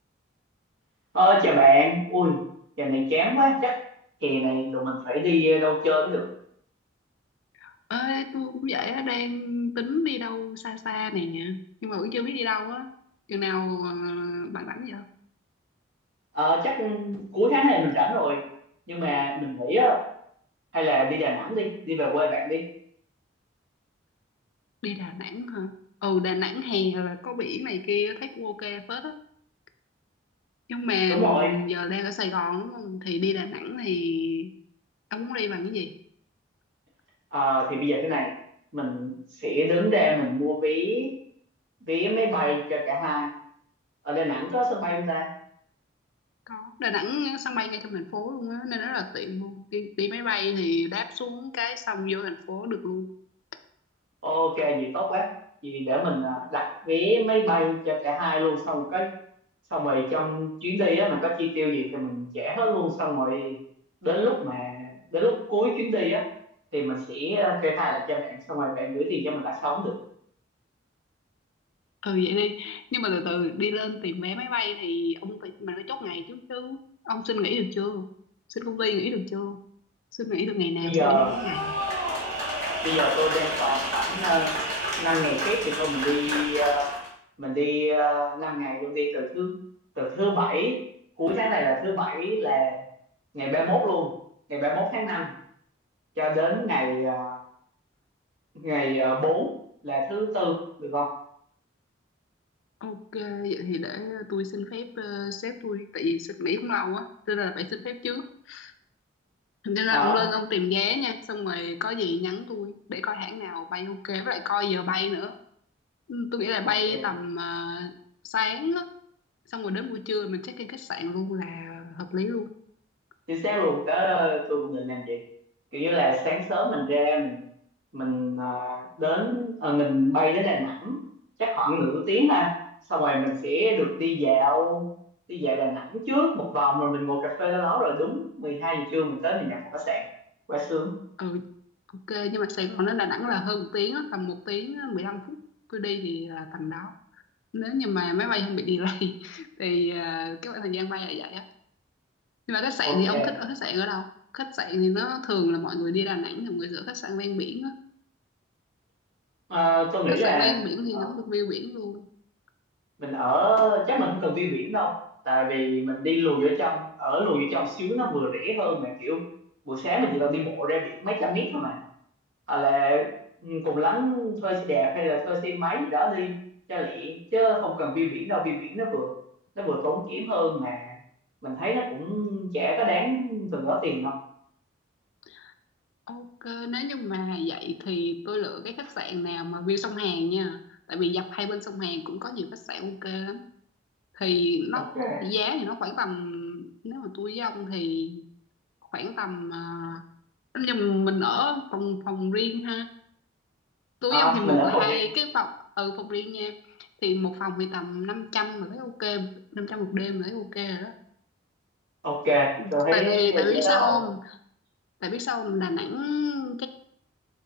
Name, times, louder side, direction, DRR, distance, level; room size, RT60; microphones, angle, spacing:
voice 1, 1.1-2.4 2.8-3.7 4.2-6.2 16.3-18.4 18.9-20.0 20.7-22.6 31.1-31.6 37.3-38.3 38.7-39.1 39.4-41.1 41.9-43.3 44.0-45.3 54.2-55.3 55.6-59.1 59.7-63.6 64.0-66.2 66.7-69.9 80.8-81.3 82.8-84.5 85.0-86.9 87.4-89.5 90.0-90.8 91.2-92.8 93.3-94.1 94.5-95.3 96.2-97.4 98.5-99.5 99.8-101.1 109.9-110.2 116.9-117.1 123.3-125.2 125.7-127.4 127.9-131.0 131.4-132.5 132.9-134.8 135.3-140.0 140.5-140.9 152.8-153.3 159.5-160.5 160.9-161.1 163.0-164.9 165.2-169.2 169.7-171.8 172.5-173.1 173.4-176.3 176.7-179.1 179.6-180.9 181.4-184.1 194.7-195.2 204.1-205.0 212.0-213.9, equal, 80° right, -3 dB, 1.4 m, -25 dB
voice 2, 7.6-12.9 13.3-15.1 24.8-25.7 26.0-29.1 30.7-34.5 35.1-35.9 46.5-53.1 72.0-76.8 77.0-78.0 78.5-79.6 80.2-81.8 102.8-108.2 108.5-108.7 109.6-115.4 116.1-117.9 118.2-118.9 119.5-122.5 141.2-141.4 142.1-145.4 145.7-146.9 147.5-151.4 152.5-154.1 154.3-157.7 160.1-162.1 185.3-185.5 186.1-190.6 190.9-193.4 194.1-194.8 195.2-198.2 198.9-200.0 200.5-202.9 204.0-205.5 205.8-206.5 207.0-210.9 212.6-214.2 215.0-216.7, left 5 dB, 90° left, 10 dB, 0.4 m, -29 dB
sound 1, 81.1-87.1, right 1 dB, 40° right, 1.2 m, -30 dB
3.9 x 2.8 x 3.9 m, 0.65 s
head